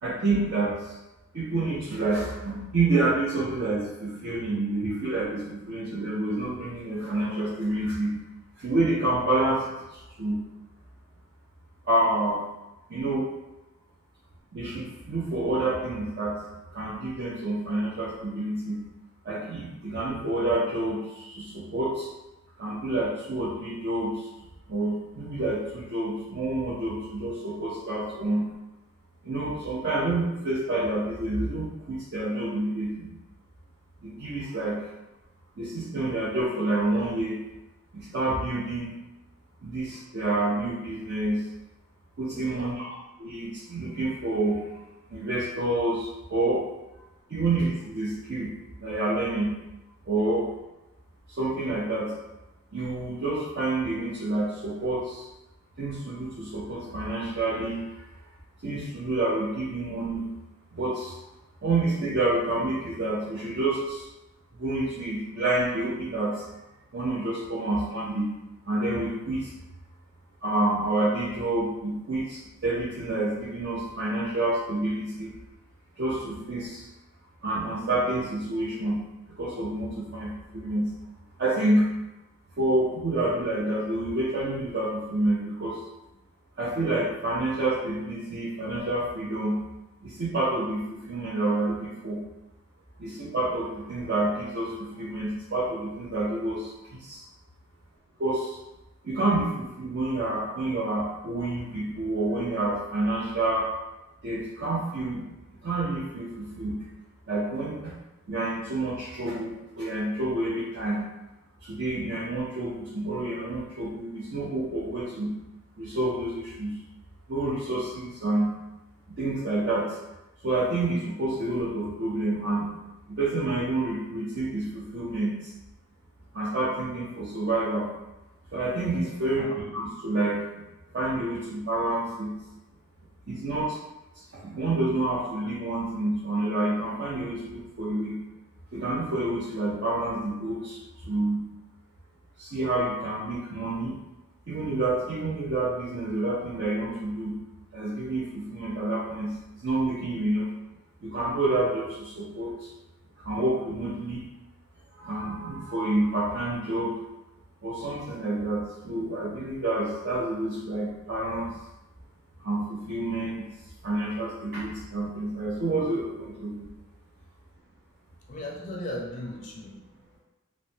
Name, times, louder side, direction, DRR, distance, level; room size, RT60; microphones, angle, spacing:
voice 1, 0.0-0.9 1.3-8.1 8.6-9.7 9.9-10.4 11.9-12.4 12.9-13.3 14.5-16.3 16.7-18.8 19.2-22.1 22.6-24.2 24.7-28.5 29.2-33.1 34.0-34.8 35.6-37.4 37.9-38.9 39.6-41.4 42.2-42.9 43.2-44.7 45.1-46.6 47.3-48.5 48.8-49.5 50.1-50.4 51.3-52.1 52.7-55.3 55.8-57.8 58.6-60.3 60.7-61.2 61.6-64.0 64.6-66.4 66.9-68.3 68.7-69.5 70.4-75.3 76.0-76.8 77.4-79.1 79.4-80.9 81.4-82.0 82.6-85.8 86.6-89.6 90.0-92.2 93.0-96.7 97.0-97.2 98.2-98.6 99.0-103.6 104.2-105.3 105.6-106.7 107.3-107.9 108.3-111.0 111.6-115.3 115.8-116.7 117.3-118.6 119.2-119.9 120.4-122.7 123.1-125.5 126.3-127.9 128.5-130.4 130.9-132.3 133.3-133.8 134.4-138.2 138.7-140.8 141.0-141.5 142.4-144.0 144.5-147.3 147.7-149.3 149.6-150.5 151.0-152.5 153.2-154.2 155.0-156.9 157.6-161.5 162.4-163.5 163.8-166.7, right 2 dB, 50° right, -8 dB, 0.5 m, -28 dB
voice 2, 42.3-42.7 168.3-169.7, left 1 dB, 35° left, -1 dB, 0.4 m, -36 dB
3.0 x 2.1 x 2.6 m, 1.0 s
head